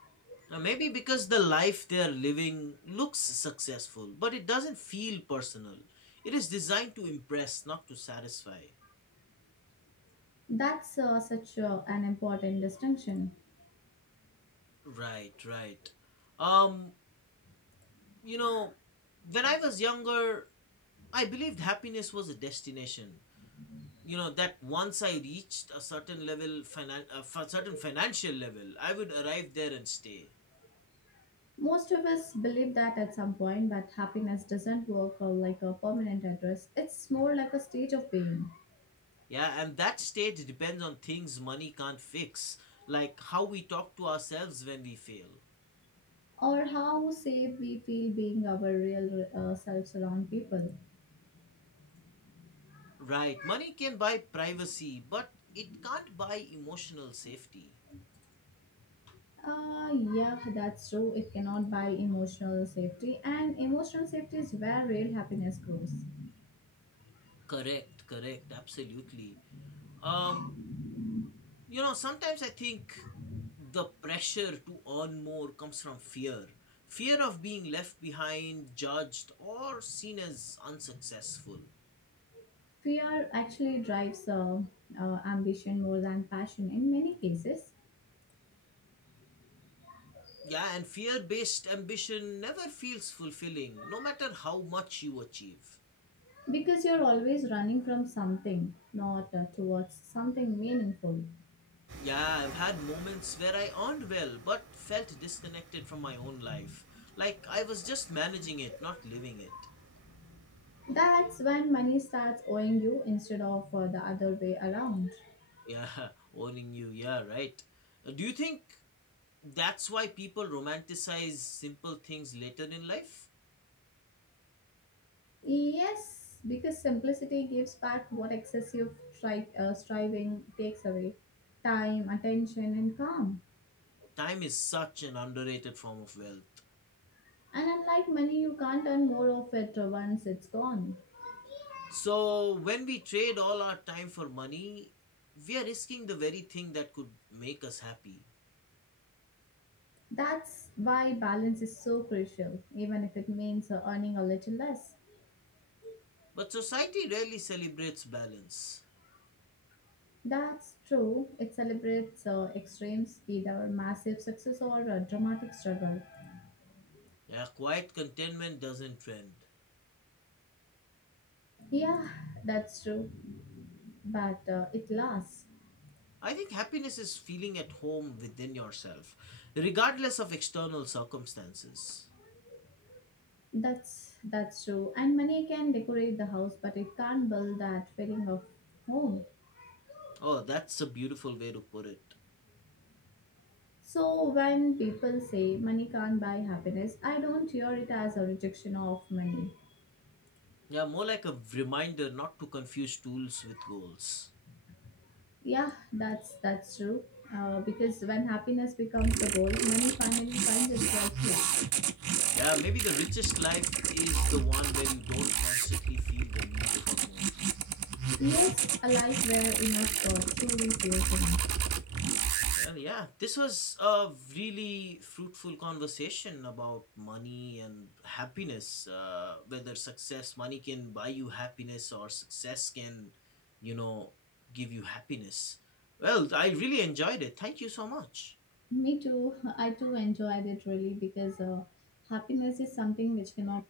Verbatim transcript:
Uh, maybe because the life they are living looks successful, but it doesn't feel personal. It is designed to impress, not to satisfy. That's uh, such uh, an important distinction. Right, right. Um, you know, when I was younger, I believed happiness was a destination. You know, that once I reached a certain level, finan- a f- certain financial level, I would arrive there and stay. Most of us believe that at some point, but happiness doesn't work uh, like a permanent address. It's more like a state of being. Yeah, and that state depends on things money can't fix, like how we talk to ourselves when we fail. Or how safe we feel being our real uh, selves around people. Right, money can buy privacy, but it can't buy emotional safety. Uh, yeah, that's true. It cannot buy emotional safety, and emotional safety is where real happiness grows. Correct, correct, absolutely. Um, you know, sometimes I think the pressure to earn more comes from fear. Fear of being left behind, judged, or seen as unsuccessful. Fear actually drives uh, uh, ambition more than passion in many cases. Yeah, and fear based ambition never feels fulfilling, no matter how much you achieve. Because you're always running from something, not uh, towards something meaningful. Yeah, I've had moments where I earned well but felt disconnected from my own life. Like I was just managing it, not living it. That's when money starts owing you instead of uh, the other way around. Yeah, owning you, yeah, right. Uh, Do you think that's why people romanticize simple things later in life? Yes, because simplicity gives back what excessive stri- uh, striving takes away: time, attention, and calm. Time is such an underrated form of wealth. And unlike money, you can't earn more of it once it's gone. So, when we trade all our time for money, we are risking the very thing that could make us happy. That's why balance is so crucial, even if it means uh, earning a little less. But society rarely celebrates balance. That's true. It celebrates uh, extremes, either massive success or a dramatic struggle. Yeah, quiet contentment doesn't trend. Yeah, that's true. But uh, it lasts. I think happiness is feeling at home within yourself, regardless of external circumstances. That's that's true. And money can decorate the house, but it can't build that feeling of home. Oh, that's a beautiful way to put it. So when people say money can't buy happiness, I don't hear it as a rejection of money. Yeah, more like a reminder not to confuse tools with goals. Yeah, that's that's true. Uh, because when happiness becomes the goal, money finally finds itself too. Yeah, maybe the richest life is the one where you don't constantly feel the need for more. Yes, a life where enough uh, truly feels enough. Well, yeah, this was a really fruitful conversation about money and happiness. Uh, whether success, money can buy you happiness, or success can, you know, give you happiness. Well, I really enjoyed it. Thank you so much. Me too. I too enjoyed it really because uh, happiness is something which cannot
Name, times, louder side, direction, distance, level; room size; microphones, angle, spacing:
voice 1, 0.5-8.7 14.8-15.7 16.4-16.9 18.2-18.7 19.2-20.4 21.1-23.2 24.0-30.3 39.3-45.3 53.0-55.3 55.5-57.7 67.5-67.8 68.1-69.3 70.0-70.5 71.7-73.1 73.6-76.5 76.9-81.7 90.4-95.6 102.0-106.8 107.2-109.5 115.7-117.5 118.0-118.6 119.4-123.2 134.2-136.4 141.9-144.9 145.4-148.2 156.3-158.8 167.3-169.3 176.2-182.1 190.2-192.0 200.7-204.3 212.3-217.5 222.6-233.1 233.6-234.1 234.5-235.5 236.0-238.3, left 3 dB, 85° left, 0.9 m, -35 dB
voice 2, 10.5-13.3 23.6-23.9 31.6-38.6 46.4-50.8 52.7-52.9 53.4-53.6 55.7-55.8 57.2-57.3 57.9-58.0 59.4-66.3 68.5-68.6 69.2-71.4 73.2-73.5 81.2-81.3 82.3-82.4 82.8-87.6 89.9-90.5 93.8-94.1 96.4-99.9 100.1-101.4 106.0-106.1 106.5-107.0 108.4-108.5 108.8-109.2 109.5-109.6 110.8-115.3 125.4-126.1 126.4-131.1 131.6-133.4 137.5-142.0 150.1-155.2 155.8-156.0 160.2-160.6 160.9-166.4 171.6-175.3 178.6-178.7 182.2-182.6 182.9-183.0 183.5-183.9 184.2-188.5 188.9-189.3 189.6-190.2 193.9-199.6 203.4-203.7 205.4-211.5 218.2-221.4 222.0-222.4 238.7-241.7 242.1-243.6, left 2 dB, 50° left, 0.9 m, -32 dB
sound 1, 101.9-111.4, right 3 dB, 55° right, 1.2 m, -51 dB
sound 2, 209.0-222.7, right 9 dB, 70° right, 0.5 m, -30 dB
5.9 x 2.7 x 2.8 m
head